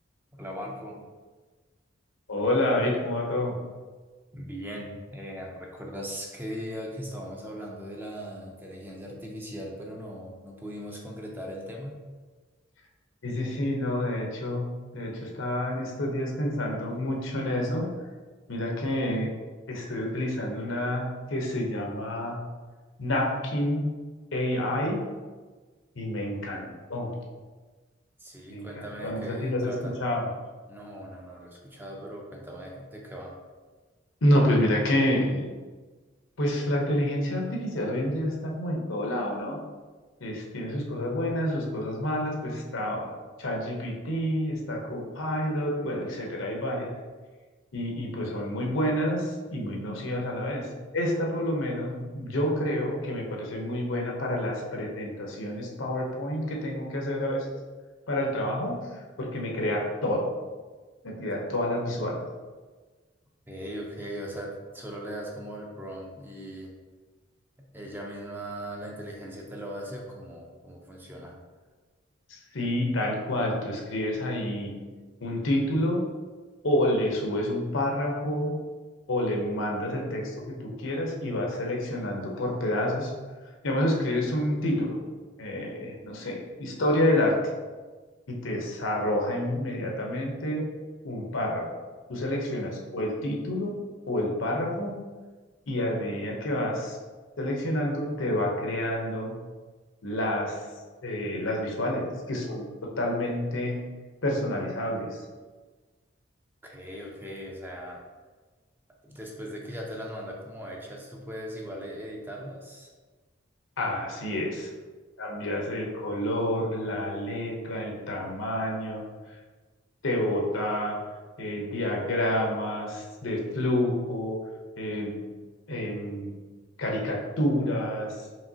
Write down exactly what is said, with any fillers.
Hola Marco. Hola David, ¿cómo va todo? Bien, eh, ¿recuerdas qué día que estábamos hablando de la inteligencia artificial, pero no, no pudimos concretar el tema? Sí, sí, sí, no, de hecho, de hecho estaba en estos días pensando mucho en eso. Mira que estoy utilizando una que se llama Napkin A I y me encantó, Sí, me cuéntame encantó. de No sé si qué lo has trata. escuchado. No, no, no lo he escuchado, pero cuéntame de, de qué va. No, pues mira que, pues la inteligencia artificial hoy en día está como en todo lado, ¿no? Es, tiene sus cosas buenas, sus cosas malas, pues está ChatGPT, está Copilot, bueno, etcétera, hay varias. Y, y pues son muy buenas y muy nocivas a la vez. Esta por lo menos yo creo que me parece muy buena para las presentaciones PowerPoint que tengo que hacer a veces para el trabajo, porque me crea todo, me crea todas las visuales. Ey, ok, o sea, solo le das como el prompt y ella misma, la inteligencia te lo hace o cómo, cómo funciona. Sí, tal cual, tú escribes ahí un título o le subes un párrafo o le mandas el texto que tú quieras y vas seleccionando por pedazos. Digamos, escribes un título, eh, no sé, Historia del arte, y te arroja inmediatamente un párrafo. Tú seleccionas o el título o el párrafo y a medida que vas seleccionando te va creando las, eh, las visuales que son totalmente personalizables. Ok, ok, o sea, después de que ya te las manda como hechas, tú puedes igual e- editarlas. Así es. Cambias el color, la letra, el tamaño, te bota eh, diagramas de flujo, eh, em, caricaturas.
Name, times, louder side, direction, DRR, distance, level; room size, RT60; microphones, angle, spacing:
voice 1, 0.3-1.1 4.3-12.0 28.2-30.0 30.7-33.4 63.5-66.7 67.6-71.4 106.6-108.0 109.0-112.9, equal, 10° right, -1 dB, 0.5 m, -39 dB
voice 2, 2.3-3.6 13.2-14.7 14.9-17.9 18.5-19.3 19.7-22.4 23.0-23.9 24.3-25.0 26.0-27.1 28.5-30.3 34.2-35.5 36.4-39.6 40.2-46.9 47.7-50.7 50.9-57.5 58.1-60.3 61.0-62.2 72.3-74.7 75.2-76.0 76.6-78.5 79.1-83.1 83.6-85.0 85.4-87.4 88.3-90.7 91.0-91.6 92.1-93.8 94.1-95.0 95.7-97.0 97.4-99.4 100.0-100.6 101.0-103.8 104.2-105.2 113.8-114.7 115.2-119.4 120.0-121.0 121.4-124.4 124.8-125.2 125.7-126.3 126.8-128.3, left 1 dB, 80° left, -1 dB, 0.9 m, -28 dB
4.9 x 3.3 x 2.8 m, 1.4 s
head